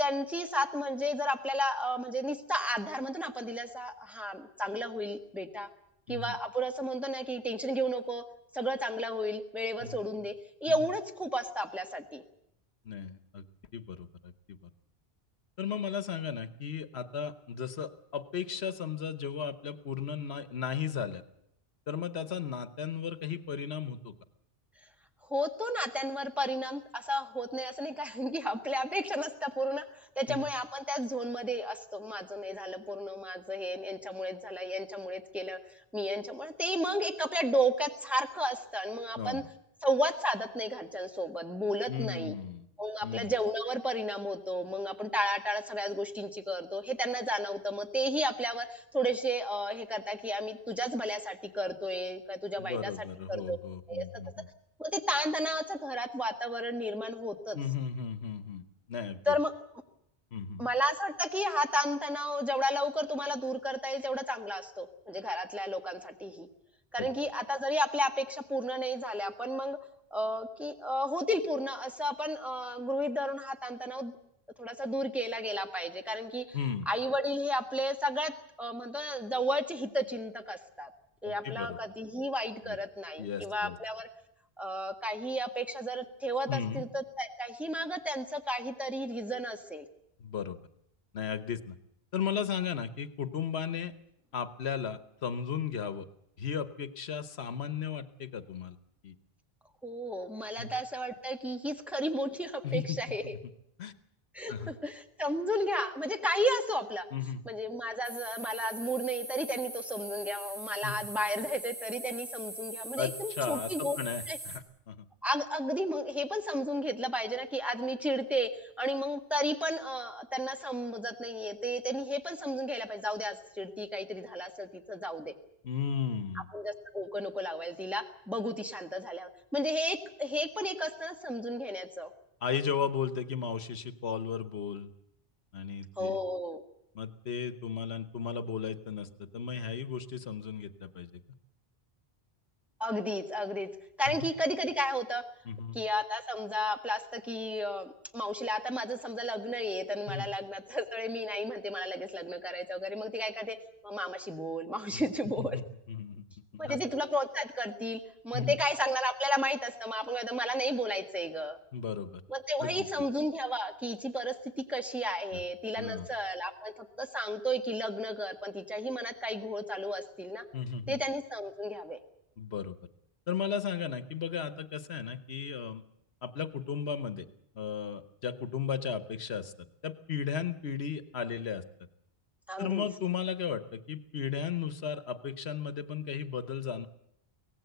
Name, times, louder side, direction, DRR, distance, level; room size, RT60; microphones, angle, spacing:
voice 1, 0.0-5.7 6.1-8.2 8.5-10.3 10.6-12.2 25.2-35.6 35.9-39.4 39.8-42.3 42.8-53.6 53.9-54.1 54.8-57.6 59.2-59.5 60.6-66.5 66.9-69.8 70.1-74.1 74.6-76.6 76.8-80.9 81.2-84.1 84.6-89.8 99.8-103.4 104.3-107.1 107.4-114.0 114.3-114.4 115.2-125.3 126.3-132.1 136.0-136.6 142.8-143.7 144.0-145.2 145.7-153.6 153.8-155.6 156.6-161.6 162.3-164.4 164.7-170.4 170.9-172.0 182.5-182.8, equal, ahead, 4 dB, 1.5 m, -33 dB
voice 2, 12.8-13.4 13.7-14.6 15.6-21.2 21.9-24.1 30.3-30.4 39.2-39.5 41.9-42.7 43.0-43.3 52.6-54.5 57.5-58.6 58.9-59.2 60.3-60.7 67.0-67.1 76.5-76.9 81.2-81.8 82.6-82.8 83.2-83.8 86.5-86.8 90.2-90.6 91.1-91.7 92.1-93.9 94.3-96.1 96.4-98.8 99.0-99.1 100.6-100.7 102.6-103.0 103.2-103.4 103.8-103.9 104.5-104.7 107.1-107.4 110.8-111.0 113.0-115.0 125.6-126.5 132.4-134.9 135.5-136.2 136.9-141.1 145.5-145.8 150.1-150.3 154.9-155.0 155.4-156.2 156.5-156.8 158.3-158.5 161.7-162.2 162.6-162.9 165.3-165.4 165.8-166.1 170.5-171.0 172.4-172.8 173.3-175.8 176.2-177.2 177.5-179.5 179.8-181.6 182.6-186.9, left 7 dB, 80° left, 12 dB, 1.3 m, -35 dB
sound 1, 108.0-114.6, right 2 dB, 65° right, 2.4 m, -42 dB
24.0 x 18.0 x 8.1 m, 0.78 s
omnidirectional pair, 1.1 m